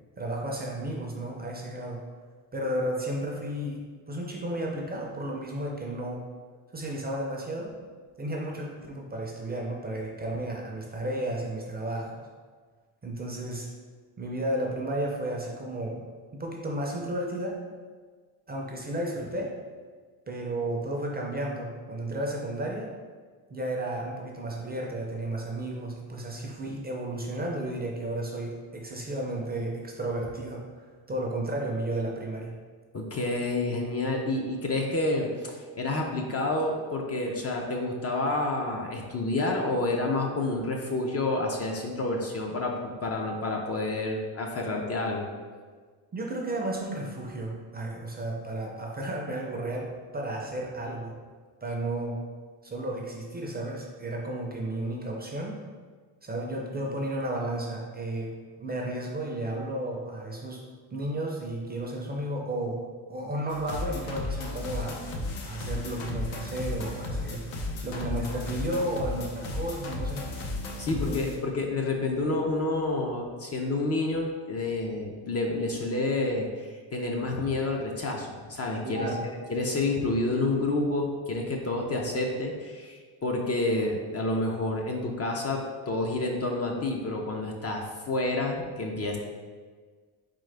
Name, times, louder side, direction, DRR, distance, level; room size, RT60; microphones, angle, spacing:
voice 1, 0.2-2.0 2.5-6.2 6.7-7.7 8.2-12.1 13.0-13.7 14.2-16.0 16.3-17.5 18.5-19.5 20.3-22.9 23.5-30.6 31.1-32.5 46.1-51.1 51.6-52.2 52.6-55.6 56.2-60.6 60.9-62.8 63.1-65.0 65.5-67.5 67.8-70.2 70.9-71.2 78.8-79.3, right 1 dB, 20° right, -1 dB, 0.5 m, -33 dB
voice 2, 32.9-45.3 70.8-89.2, left 2 dB, 35° left, 1 dB, 0.5 m, -29 dB
sound 1, 63.5-71.4, left 2 dB, 80° left, 0.9 m, -34 dB
4.3 x 3.7 x 3.3 m, 1.5 s
cardioid pair, 140°, 45 cm